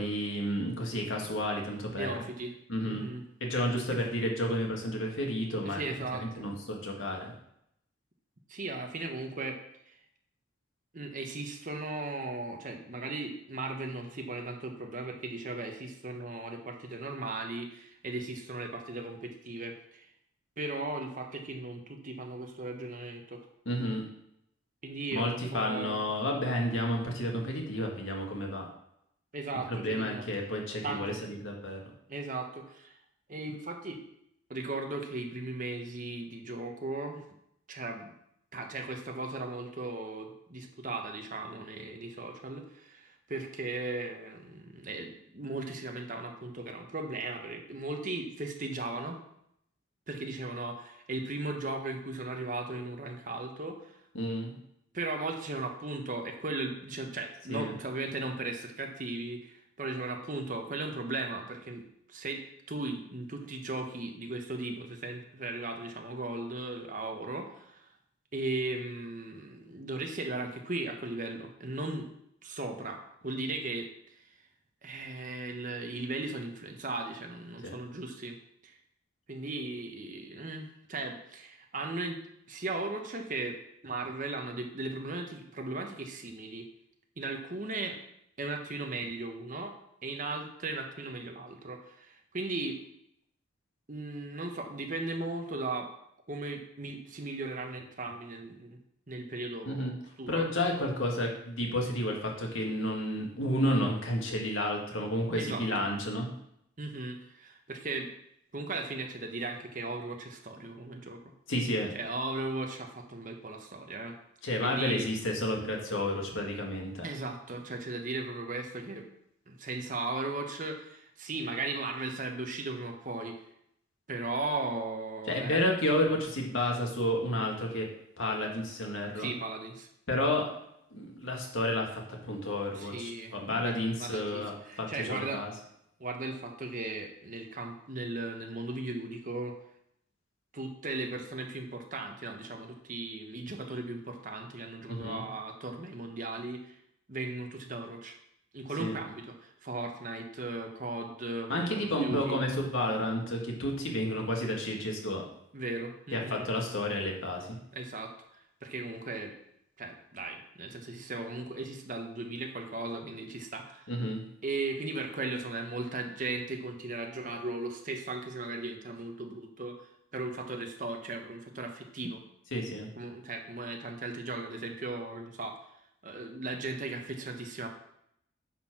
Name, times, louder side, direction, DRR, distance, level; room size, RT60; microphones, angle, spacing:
voice 1, 0.0-2.2 2.7-3.1 3.4-5.8 6.2-7.3 23.7-24.0 25.1-28.7 29.7-31.8 54.1-54.5 57.5-57.8 77.6-77.7 99.7-99.9 100.3-106.3 111.5-112.0 114.4-117.1 125.3-129.3 130.1-130.5 130.9-135.5 144.9-145.2 148.8-148.9 151.5-155.2 156.1-157.6 163.9-164.2 172.5-172.9, left 1 dB, 85° left, 0 dB, 1.9 m, -31 dB
voice 2, 1.9-2.5 2.9-3.2 3.9-4.0 5.6-6.5 8.5-9.6 9.9-10.0 10.9-20.1 20.6-23.5 24.8-26.0 29.3-30.2 30.8-31.2 32.1-33.0 33.3-34.0 34.5-37.2 37.7-38.1 38.5-49.2 50.1-54.0 54.9-67.9 68.3-72.1 72.4-73.9 74.8-78.4 78.6-78.8 79.3-82.2 82.5-83.6 83.8-86.7 87.2-88.0 88.4-89.7 90.0-92.8 93.9-95.9 96.3-98.8 99.1-99.9 100.2-100.5 105.4-105.9 106.8-108.1 108.5-111.2 111.9-114.1 114.6-115.1 117.0-119.0 119.5-123.3 124.1-125.6 129.2-129.9 132.7-135.4 136.0-139.5 140.5-146.8 147.1-148.2 148.5-152.4 155.5-156.4 157.7-158.1 158.6-159.3 159.8-163.9 164.4-169.8 170.1-172.2 173.0-175.6 176.0-177.7, right 2 dB, 40° right, 4 dB, 1.1 m, -37 dB
9.3 x 4.4 x 6.1 m, 0.74 s
head